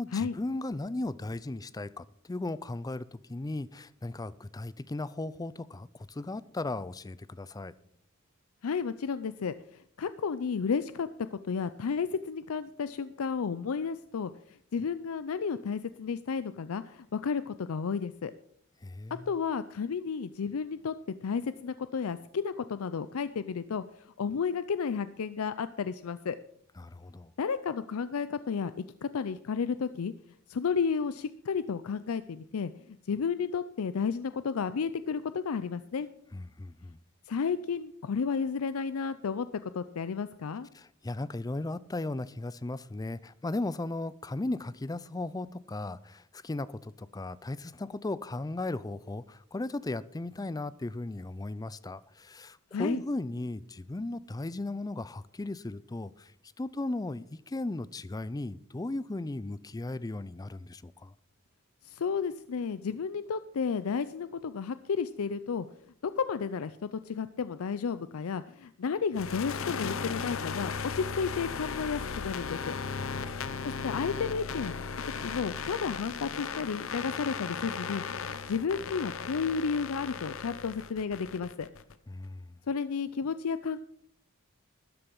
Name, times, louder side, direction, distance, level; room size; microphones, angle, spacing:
voice 1, 0.0-7.7 18.8-19.3 26.8-27.3 36.3-37.0 40.7-56.3 56.6-61.1 82.1-82.5, left 2 dB, 15° left, 0.4 m, -36 dB
voice 2, 8.6-18.3 19.3-20.9 21.2-26.4 27.4-30.1 30.5-36.1 37.3-40.7 52.7-53.0 61.8-65.7 66.2-72.7 73.6-74.8 75.2-78.0 78.5-81.7 82.7-83.8, left 6 dB, 85° left, 0.5 m, -32 dB
sound 1, 69.1-81.9, left 5 dB, 70° left, 0.8 m, -36 dB
13.0 x 10.0 x 5.4 m
head